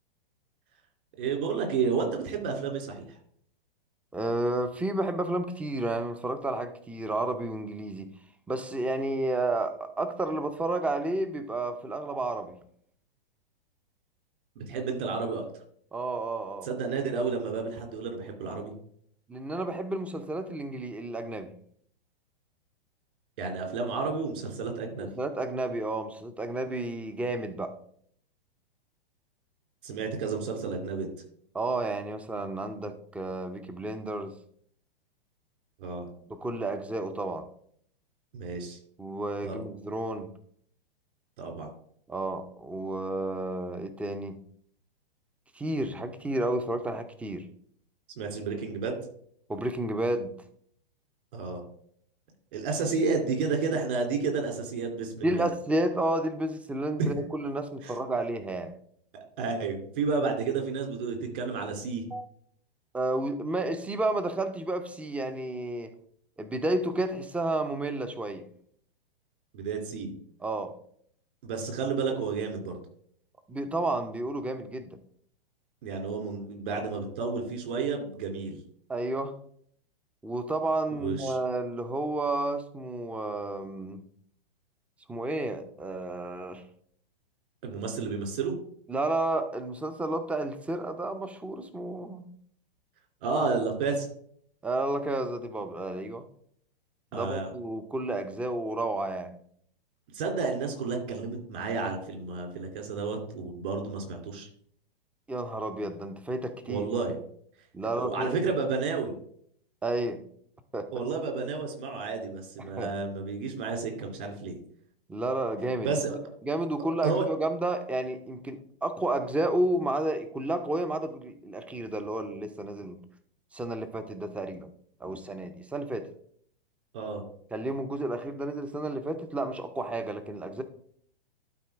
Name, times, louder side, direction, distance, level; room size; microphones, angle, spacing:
voice 1, 1.2-3.2 14.6-15.4 16.6-18.7 23.4-25.1 29.8-31.1 35.8-36.1 38.3-38.8 39.4-39.6 41.4-41.7 48.2-49.0 51.3-51.6 52.5-55.5 57.0-57.1 57.8-58.0 59.4-62.1 69.5-70.1 71.4-72.8 75.8-78.6 80.9-81.4 87.6-88.6 93.2-94.1 97.1-97.5 100.1-104.5 106.7-107.2 108.0-109.1 110.9-114.6 115.8-116.2 117.0-117.3 126.9-127.2, right 4 dB, 60° right, 2.9 m, -31 dB
voice 2, 4.1-8.1 8.5-12.6 15.9-16.7 19.3-21.5 25.0-27.7 31.5-34.3 36.3-37.5 39.0-40.3 42.1-44.4 45.5-47.5 49.5-50.3 55.2-58.7 62.1-62.3 62.9-66.0 66.4-68.5 70.4-70.8 73.5-75.0 78.9-79.4 80.2-84.0 85.1-86.6 88.9-92.2 94.6-96.3 97.1-99.3 105.3-106.9 107.7-108.3 108.6-108.7 109.8-110.2 110.7-110.9 112.6-112.9 115.1-123.0 123.5-124.7 125.0-126.1 127.5-130.6, right 2 dB, 5° right, 0.5 m, -31 dB
12.0 x 4.3 x 3.5 m
hypercardioid pair, 125°, 30 cm